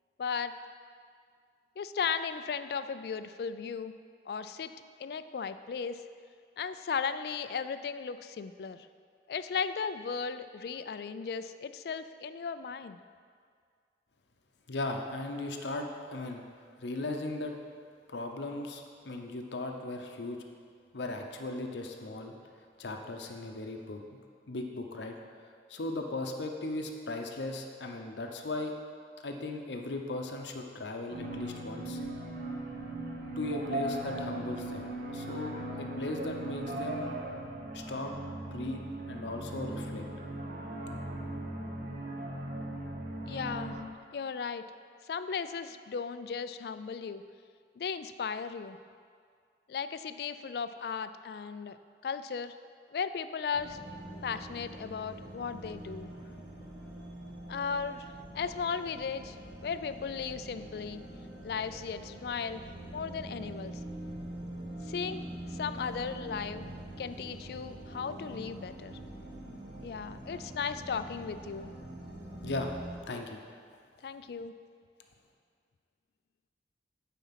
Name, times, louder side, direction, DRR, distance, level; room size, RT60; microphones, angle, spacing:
voice 1, 0.2-0.6 1.8-3.9 4.3-4.7 5.0-6.0 6.6-8.9 9.3-13.0 43.3-43.8 44.1-44.6 45.1-47.2 47.8-48.8 49.7-51.8 52.0-52.5 52.9-53.8 54.2-56.1 57.5-59.4 59.6-61.0 61.4-62.6 62.9-63.8 64.9-65.2 65.5-66.7 67.0-69.0 69.8-71.7 74.0-74.5, left 6 dB, 60° left, 12 dB, 0.3 m, -36 dB
voice 2, 14.7-16.4 16.8-17.5 18.1-20.4 20.9-22.3 22.8-24.0 24.5-25.2 25.7-28.8 29.2-32.0 33.4-37.1 37.7-38.1 38.5-40.0 72.4-72.8 73.1-73.4, left 2 dB, 80° left, 3 dB, 0.7 m, -37 dB
sound 1, 31.1-43.8, right 1 dB, 50° right, 0.9 m, -38 dB
sound 2, 53.5-73.0, right 1 dB, 80° right, 1.5 m, -44 dB
9.3 x 4.2 x 5.8 m, 2.1 s
head